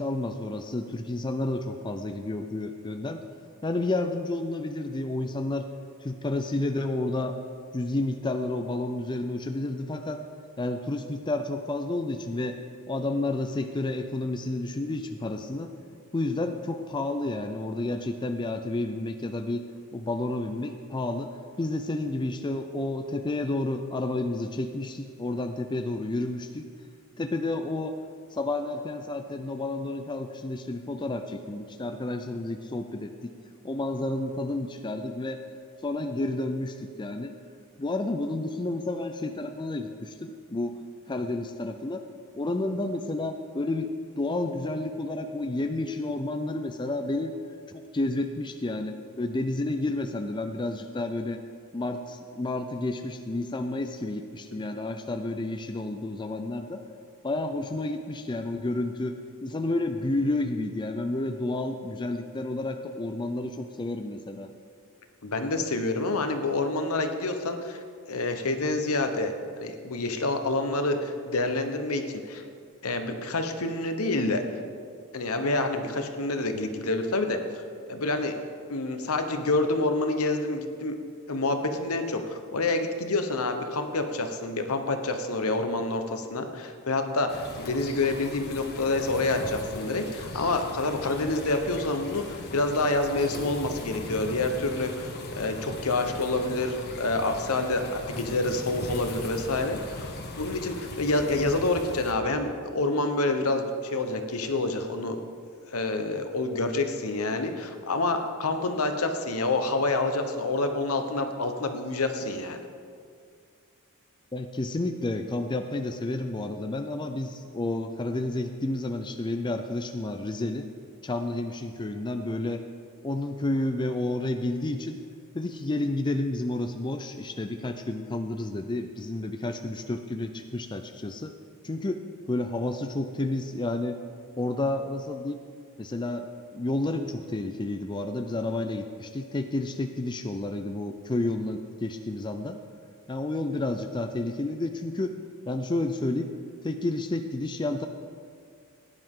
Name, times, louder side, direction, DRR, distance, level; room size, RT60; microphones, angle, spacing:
voice 1, 0.0-3.2 3.6-5.7 6.0-7.4 7.7-10.2 10.6-12.6 12.9-15.7 16.1-19.6 19.9-26.6 27.2-28.0 28.3-33.3 33.6-35.4 35.8-37.3 37.8-40.7 41.1-42.1 42.3-43.9 44.2-47.3 47.7-51.4 51.7-56.8 57.2-64.5 114.3-120.7 121.0-122.6 123.0-125.0 125.3-131.3 131.6-132.0 132.3-134.0 134.4-135.4 135.8-136.3 136.5-142.6 143.1-145.1 145.5-146.3 146.6-147.9, left 2 dB, 20° left, 6 dB, 0.5 m, -30 dB
voice 2, 65.2-67.8 68.1-72.4 72.8-74.4 75.1-77.4 77.9-78.3 78.7-81.0 81.3-100.1 100.3-105.2 105.7-112.6, left 2 dB, 70° left, 6 dB, 1.1 m, -28 dB
sound 1, 87.3-102.1, left 2 dB, 50° left, 1.6 m, -39 dB
17.0 x 10.5 x 3.7 m, 2.2 s
head